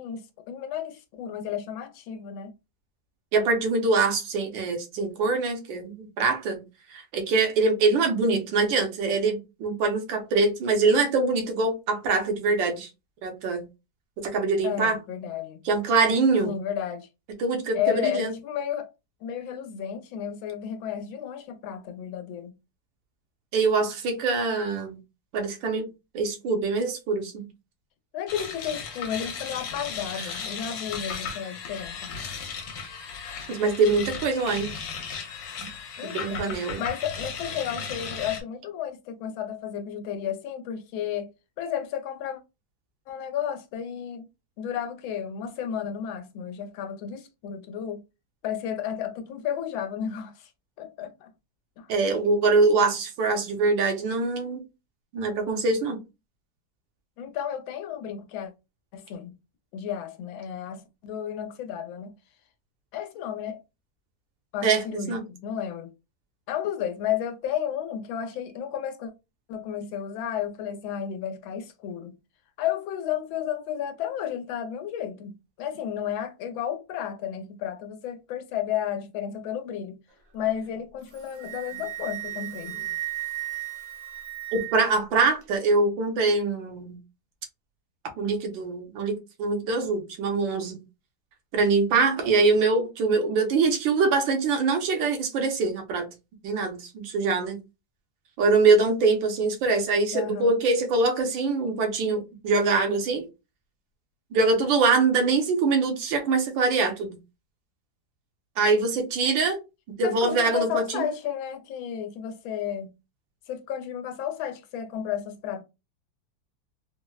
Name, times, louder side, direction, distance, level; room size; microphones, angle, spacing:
voice 1, 0.0-2.5 14.6-15.6 16.4-17.1 17.7-18.9 19.2-22.6 28.1-32.1 36.0-41.3 41.6-42.4 43.1-44.3 44.6-48.0 48.4-50.5 50.8-51.3 51.8-51.9 57.2-58.5 58.9-59.3 59.7-62.1 62.9-63.6 64.5-65.9 66.5-69.1 69.5-72.1 72.6-80.0 80.3-82.9 100.1-100.5 110.0-112.9 113.5-115.6, left 9 dB, 90° left, 1.4 m, -32 dB
voice 2, 3.3-12.9 13.2-13.7 14.2-15.0 15.6-16.5 17.4-18.3 23.5-25.0 25.3-25.9 26.1-27.4 30.2-30.3 33.5-34.7 35.6-35.7 36.0-36.8 51.9-54.6 55.1-56.0 64.6-65.2 84.5-87.0 88.2-90.8 91.5-96.1 96.4-97.6 98.4-103.3 104.3-107.2 108.6-109.6 110.0-111.1, right 3 dB, 75° right, 1.5 m, -24 dB
sound 1, 28.3-38.4, left 6 dB, 70° left, 1.4 m, -36 dB
Wind instrument woodwind instrument, 81.0-85.0, right 15 dB, 60° right, 1.0 m, -35 dB
4.4 x 2.0 x 2.2 m
omnidirectional pair, 2.1 m